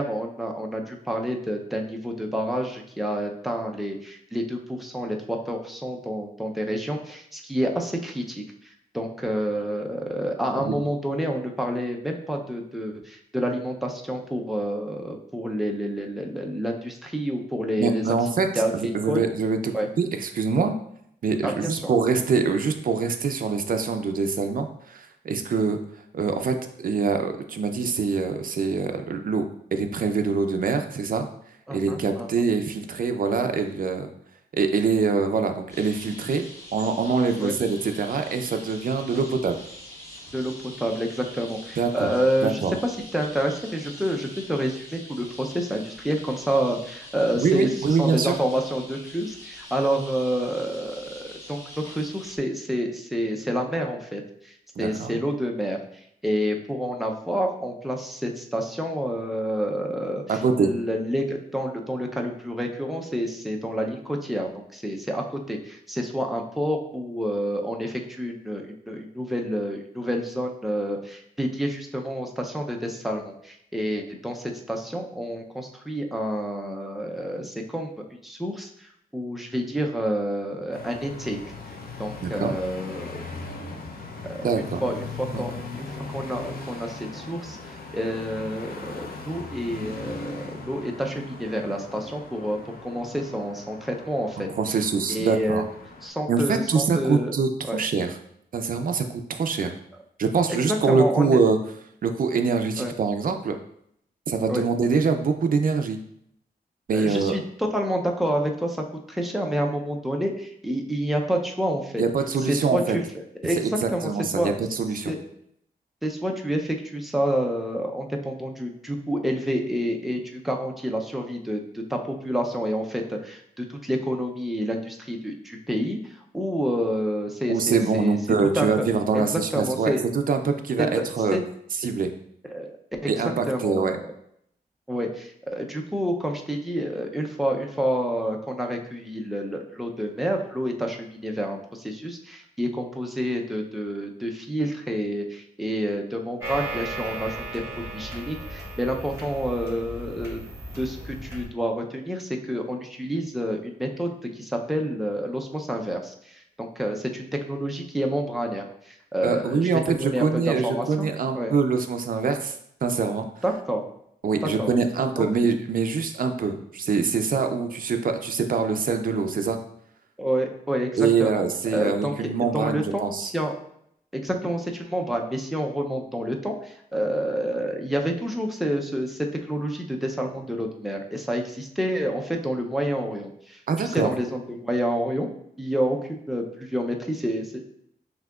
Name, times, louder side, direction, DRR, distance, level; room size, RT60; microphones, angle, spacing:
voice 1, 0.0-8.4 8.9-18.0 18.5-19.2 19.7-19.9 21.4-21.8 31.7-32.3 37.4-37.5 39.1-39.3 40.3-51.6 51.9-55.8 56.2-77.9 78.2-81.4 82.0-83.3 84.2-94.5 95.1-95.6 96.0-97.4 97.7-97.8 100.5-101.4 102.8-102.9 104.5-104.6 106.9-108.8 109.1-112.0 112.5-114.5 115.1-115.2 116.0-128.2 128.5-128.7 129.1-129.2 129.5-130.0 130.8-131.0 131.3-131.4 132.5-132.7 133.0-133.1 133.5-134.1 134.9-147.6 147.9-150.4 150.7-159.7 160.0-161.1 161.3-161.5 163.4-163.8 164.4-164.7 165.2-165.3 170.2-171.4 171.7-173.5 174.1-185.3 185.6-187.7, equal, ahead, 1 dB, 0.5 m, -28 dB
voice 2, 17.8-18.5 18.7-20.7 21.2-25.8 26.1-29.4 29.7-31.3 31.7-34.1 34.5-39.6 41.8-42.1 42.4-42.7 47.3-48.3 54.8-55.2 60.3-60.7 82.2-82.5 84.4-84.8 85.3-85.4 94.6-95.6 96.3-98.1 98.5-99.7 100.2-101.6 102.0-103.5 104.3-106.0 106.9-107.3 112.0-113.0 113.5-115.1 127.5-131.4 131.8-132.1 133.1-134.0 159.2-163.3 164.2-169.6 171.0-173.3 183.7-184.1, right 5 dB, 60° right, 6 dB, 0.4 m, -24 dB
sound 1, 35.7-52.4, left 1 dB, 15° left, 0.9 m, -44 dB
sound 2, 80.7-96.1, left 3 dB, 65° left, 0.6 m, -39 dB
sound 3, 146.4-151.4, right 2 dB, 15° right, 1.2 m, -36 dB
5.9 x 2.8 x 2.3 m, 0.71 s
wide cardioid pair, 125°, 16 cm